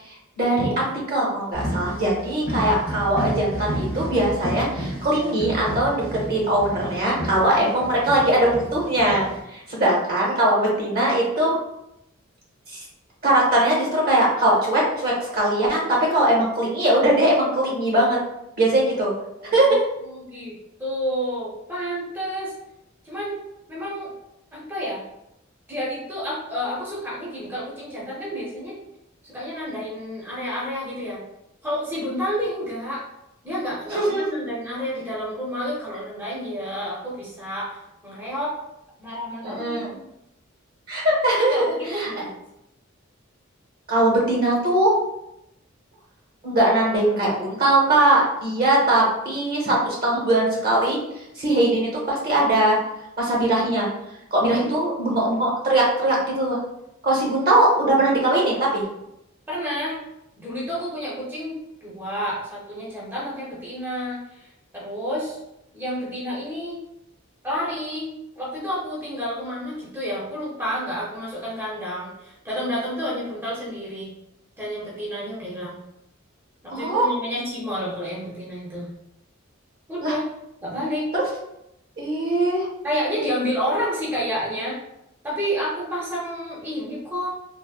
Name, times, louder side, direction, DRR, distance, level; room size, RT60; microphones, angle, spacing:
voice 1, 0.4-9.3 9.5-11.5 12.7-12.8 13.2-18.2 18.6-19.1 19.5-19.8 33.9-34.2 39.4-39.9 40.9-41.7 41.9-42.1 43.9-44.9 46.4-51.0 51.4-52.8 53.2-53.9 54.3-56.6 57.0-58.8 76.7-77.1 80.0-80.1 81.1-81.2 82.0-82.7, right 1 dB, 50° right, -3 dB, 0.9 m, -20 dB
sound 1, 1.5-9.4, equal, 70° right, 1.4 m, -31 dB
voice 2, 19.4-19.7 20.0-22.5 23.0-23.4 23.7-24.1 24.5-25.0 25.7-28.8 29.3-31.2 31.6-33.0 33.4-37.8 38.0-38.5 39.0-39.9 41.5-42.3 54.4-54.9 59.5-60.0 60.4-64.5 64.7-65.4 65.7-66.8 67.4-68.1 68.4-74.1 74.6-75.8 76.6-78.9 79.9-80.2 80.6-81.1 82.8-84.8 85.2-87.3, equal, 10° right, -8 dB, 0.7 m, -30 dB
3.3 x 2.0 x 2.3 m, 0.84 s
head